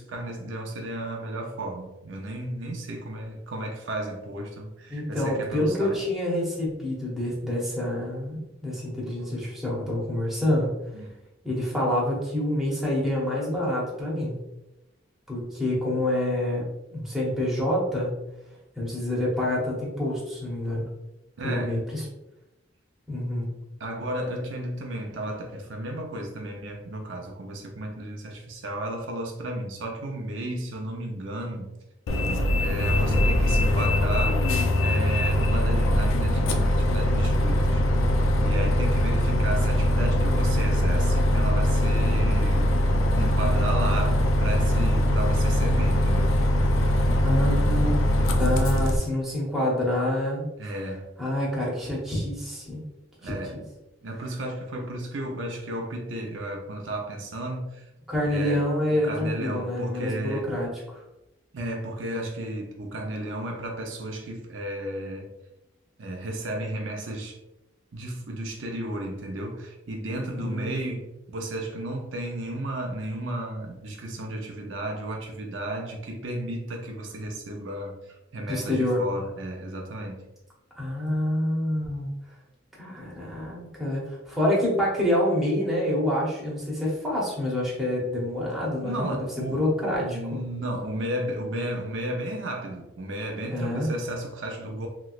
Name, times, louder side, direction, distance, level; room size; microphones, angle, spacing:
voice 1, 0.0-6.0 10.9-11.1 21.4-21.8 23.8-31.7 32.6-34.5 34.8-37.8 38.4-42.8 43.2-46.4 50.6-51.1 53.2-53.6 54.0-57.9 58.2-60.5 61.5-65.3 66.0-67.4 67.9-80.2 88.8-94.9, right 1 dB, 70° right, 0.6 m, -33 dB
voice 2, 4.9-10.7 11.4-14.4 15.3-16.6 16.9-18.2 18.8-20.9 21.4-22.0 23.1-23.5 47.2-47.9 48.4-50.5 51.2-52.8 53.2-53.6 58.1-61.0 70.4-70.9 78.5-79.0 80.8-82.1 82.8-90.4 93.5-93.9, left 1 dB, ahead, 0.8 m, -27 dB
Bus, 32.1-49.0, equal, 85° left, 0.4 m, -22 dB
3.0 x 3.0 x 2.4 m
head